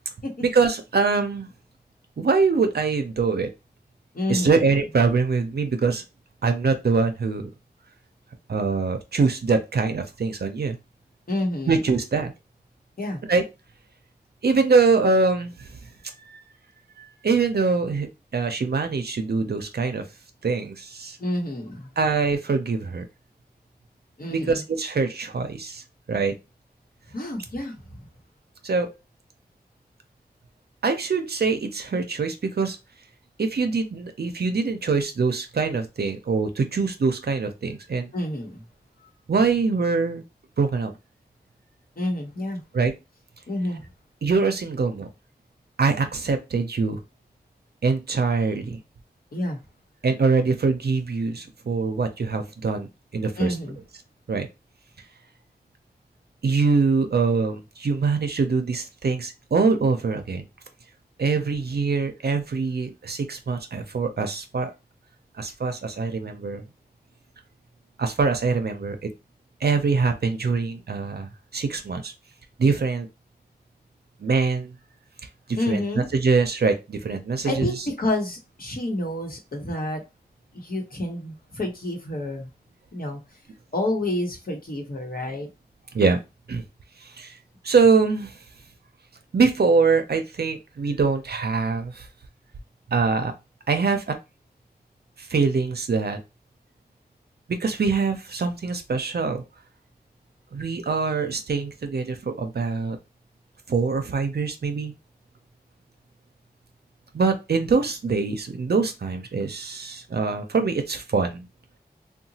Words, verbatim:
Because um why would I do it? Is there Mm-hmm. any problem with me because I'm not the one who uh choose that kind of things on you? You Mm-hmm. choose that, Yeah. right? Even though um even though uh, she managed to do those kind of things, Mm-hmm. I forgive her because Mm-hmm. it's her choice, right? Oh, yeah. So I should say it's her choice because if you did if you didn't choose those kind of things or to choose those kind of things, and Mm-hmm. why we're broken up, Mm-hmm. Yeah. right? Mm-hmm. You're a single mom. I accepted you entirely Yeah. and already forgive you for what you have done in the first Mm-hmm. place, right? You um you managed to do these things all over again. Every year, every six months, and for as far as fast as I remember, as far as I remember, it every happened during uh six months. Different men, different Mm-hmm. messages, right? Different I think messages. because she knows that you can forgive her, you know, always forgive her, right? Yeah. So before, I think we don't have. Uh, I have a feelings that because we have something special, we are staying together for about four or five years, maybe. But in those days, in those times, is uh, for me, it's fun.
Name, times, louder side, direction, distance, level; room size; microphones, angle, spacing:
voice 1, 0.4-1.5 2.2-3.5 4.3-6.0 6.4-7.4 8.5-10.8 11.7-12.3 13.3-13.4 14.4-15.8 16.3-16.4 17.0-18.1 18.3-20.0 20.4-21.2 22.0-23.0 24.3-26.3 28.6-28.9 30.8-32.8 33.4-38.1 39.3-40.2 40.6-40.9 42.7-42.9 44.2-45.1 45.8-47.0 47.8-48.8 50.0-52.9 53.1-53.6 54.3-54.5 56.4-60.4 61.2-64.7 65.4-66.6 68.0-69.1 69.6-72.1 72.6-73.1 74.2-74.8 75.5-77.9 85.9-86.2 86.5-86.6 87.0-87.3 87.6-88.4 89.3-92.1 92.9-93.3 93.7-94.1 95.2-96.2 97.5-99.4 100.5-103.0 103.7-104.9 107.1-111.5, right 4 dB, 70° right, 0.6 m, -23 dB
voice 2, 4.1-4.7 11.3-11.9 13.0-13.2 21.2-21.9 24.2-24.6 27.1-28.0 38.1-38.6 42.0-42.6 43.5-43.8 49.3-49.6 53.4-53.8 75.6-76.1 77.4-80.0 80.5-82.5 82.9-83.2 83.7-85.5, left 1 dB, 60° left, 1.0 m, -28 dB
2.9 x 2.3 x 2.7 m
wide cardioid pair, 45°, 17 cm